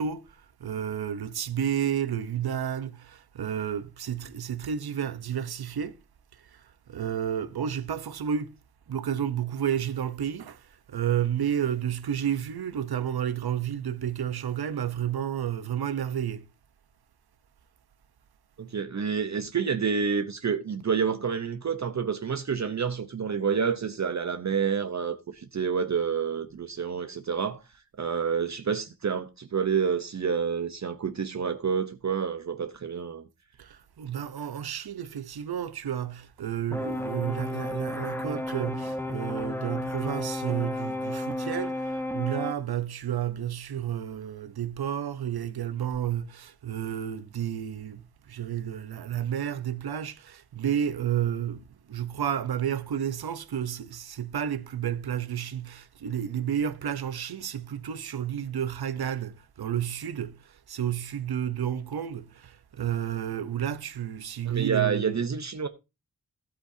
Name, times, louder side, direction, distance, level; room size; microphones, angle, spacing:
voice 1, 0.0-6.0 6.3-8.5 8.9-16.5 33.6-65.2, right 9 dB, 90° right, 1.0 m, -31 dB
voice 2, 18.6-33.2 64.4-65.7, right 6 dB, 50° right, 0.8 m, -28 dB
sound 1, 36.7-42.5, left 1 dB, 5° left, 1.1 m, -32 dB
14.5 x 8.3 x 2.7 m
wide cardioid pair, 85°, 37 cm